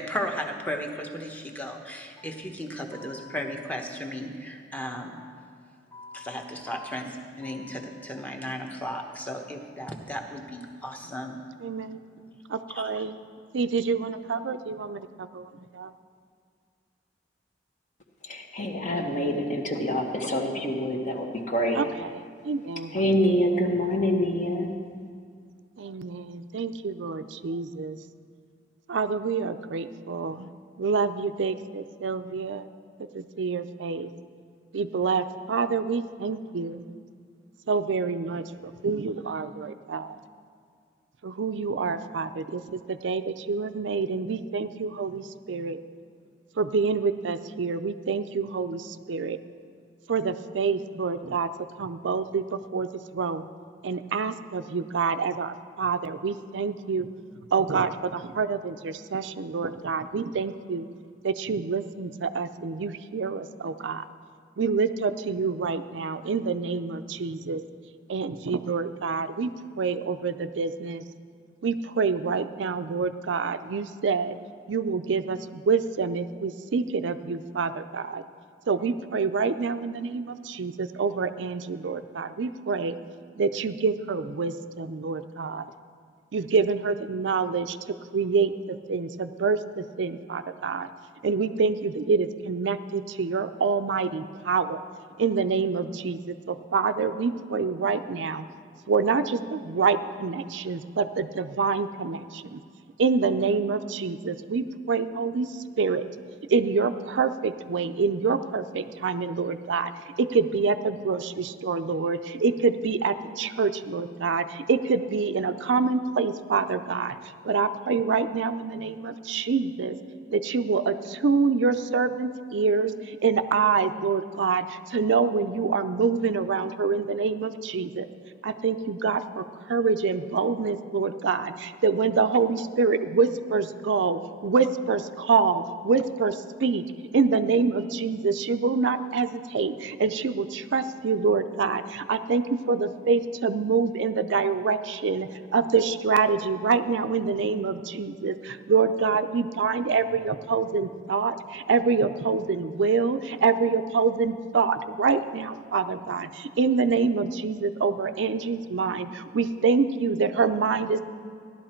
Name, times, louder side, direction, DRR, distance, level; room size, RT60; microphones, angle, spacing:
voice 1, 0.0-5.5 5.9-11.4 12.7-13.0, equal, 10° left, 2 dB, 1.0 m, -35 dB
voice 2, 11.6-12.0 12.5-13.2 13.5-15.1 15.3-15.9 21.8-22.1 22.4-22.9 25.8-28.0 28.9-30.5 30.8-32.7 33.1-34.1 34.7-36.8 37.7-40.2 41.2-45.8 46.6-49.4 50.1-51.5 51.8-53.5 53.8-57.1 57.5-60.9 61.2-64.0 64.6-67.6 68.1-71.0 71.6-74.4 74.7-78.2 78.7-83.0 83.4-85.6 86.3-87.8 88.1-90.9 91.2-94.8 95.2-98.4 98.9-102.6 103.0-105.5 105.8-106.1 106.5-109.9 110.2-117.2 117.4-120.0 120.3-128.1 128.4-136.8 137.1-161.0, right 5 dB, 90° right, 10 dB, 0.5 m, -26 dB
voice 3, 18.3-21.8 22.9-24.7, equal, 45° left, 2 dB, 1.4 m, -26 dB
15.5 x 11.5 x 4.4 m, 2.2 s
head